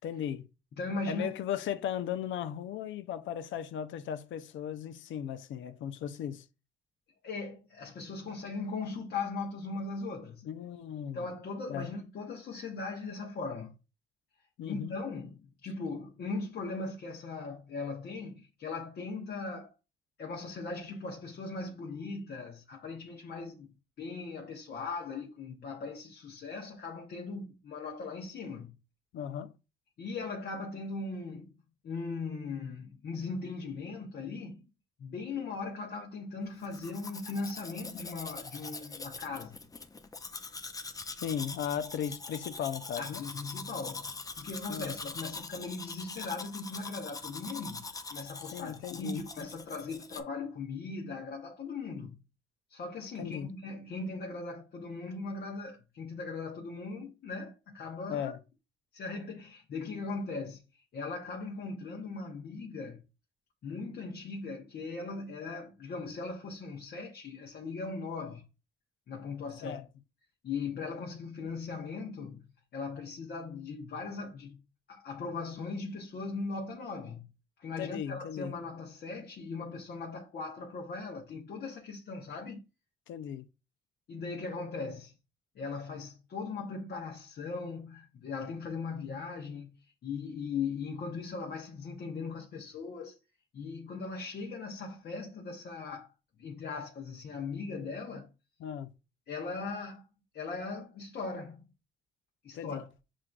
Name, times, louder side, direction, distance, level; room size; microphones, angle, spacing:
voice 1, 0.0-0.4 1.1-6.5 10.4-11.3 11.7-11.9 14.6-15.0 29.1-29.5 41.2-43.2 44.7-44.9 48.5-49.2 53.2-53.5 58.1-58.4 69.6-69.8 77.8-78.5 83.1-83.5 98.6-98.9 102.5-102.8, left 9 dB, 75° left, 0.5 m, -36 dB
voice 2, 0.8-1.3 7.2-10.4 11.1-13.7 14.7-19.7 20.2-28.8 30.0-34.6 35.0-39.6 43.0-52.2 52.7-58.3 58.9-60.6 60.9-63.0 63.6-68.4 69.1-69.8 70.4-72.5 72.7-74.6 74.9-77.3 77.6-82.6 84.1-85.1 85.6-89.7 90.0-93.2 93.5-96.1 96.4-98.3 99.3-100.1 100.3-101.7 102.4-102.9, left 4 dB, 55° left, 0.9 m, -39 dB
Domestic sounds home sounds, 36.6-50.2, left 3 dB, 20° left, 0.4 m, -43 dB
7.3 x 2.5 x 2.3 m
cardioid pair, 90°, 20 cm